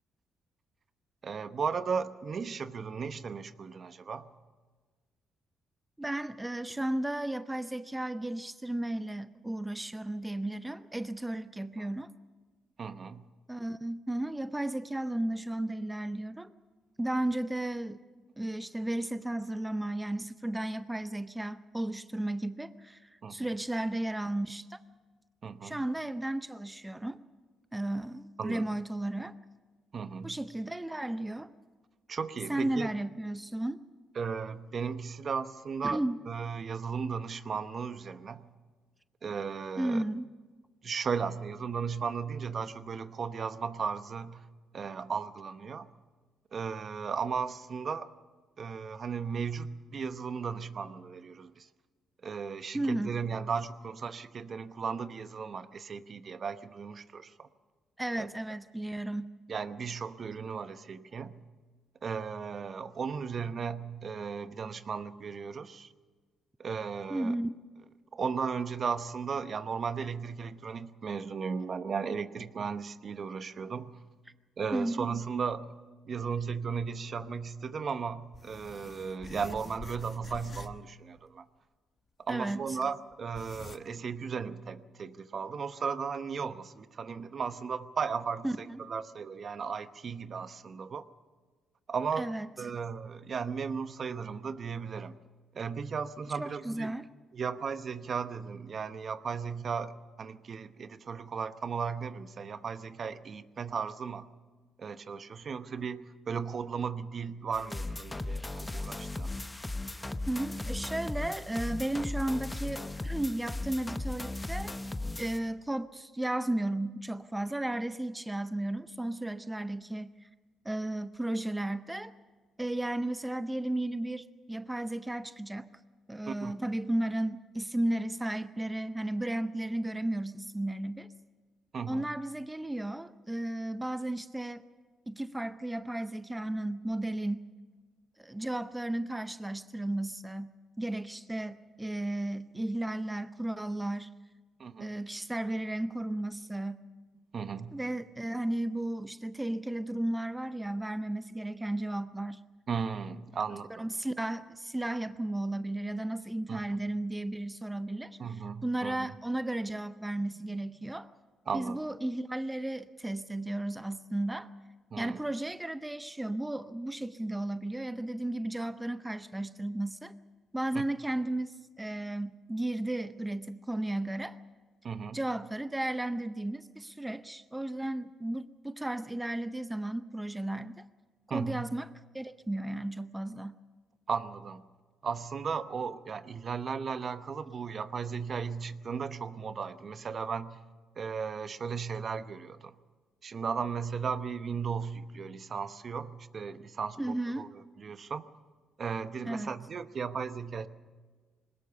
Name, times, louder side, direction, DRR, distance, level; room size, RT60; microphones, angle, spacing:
voice 1, 1.2-4.3 11.8-11.9 12.8-13.2 23.2-23.5 25.4-25.8 28.4-28.6 29.9-30.4 32.1-32.9 34.1-38.5 39.2-40.0 40.8-44.5 44.7-45.9 46.5-48.1 48.6-51.7 52.2-57.5 58.2-58.3 59.5-61.4 62.0-65.9 66.6-67.3 68.1-74.0 74.6-75.7 76.1-81.5 82.2-91.1 91.9-92.3 92.6-95.2 95.5-96.9 97.3-99.9 100.2-104.3 104.8-109.3 126.3-126.5 131.7-132.0 144.6-144.9 147.3-147.7 152.7-153.9 156.5-156.7 158.2-159.1 161.5-161.8 164.9-165.2 170.7-170.8 174.8-175.2 181.3-181.6 184.1-184.6 185.0-190.6 191.0-192.7 193.2-198.3 198.8-200.7, right 6 dB, 45° right, 12 dB, 0.9 m, -36 dB
voice 2, 6.0-12.1 13.5-16.5 17.0-18.0 18.4-24.8 25.6-27.2 27.7-29.4 30.2-31.5 32.5-33.8 35.8-36.2 39.8-40.2 52.7-53.1 58.0-59.3 67.1-67.5 74.7-75.0 82.3-82.8 88.4-88.8 92.2-92.5 96.4-97.1 110.3-114.7 115.2-120.1 120.6-122.1 122.6-125.7 126.1-131.1 131.9-134.6 135.1-137.4 138.2-144.1 144.8-146.8 147.7-152.4 153.8-161.1 161.5-164.5 165.0-170.1 170.5-174.4 175.1-180.9 181.3-181.9 182.1-183.6 197.0-197.5 199.3-199.5, right 1 dB, 10° right, 12 dB, 0.6 m, -34 dB
sound 1, 76.4-76.5 76.8-76.9 78.3-80.9 81.2-81.3 82.5-82.6 83.1-83.8, left 4 dB, 35° left, 1.2 m, -47 dB
sound 2, 107.5-115.4, left 2 dB, 15° left, 1.0 m, -37 dB
21.0 x 19.5 x 6.9 m, 1.4 s
cardioid pair, 90°, 0 cm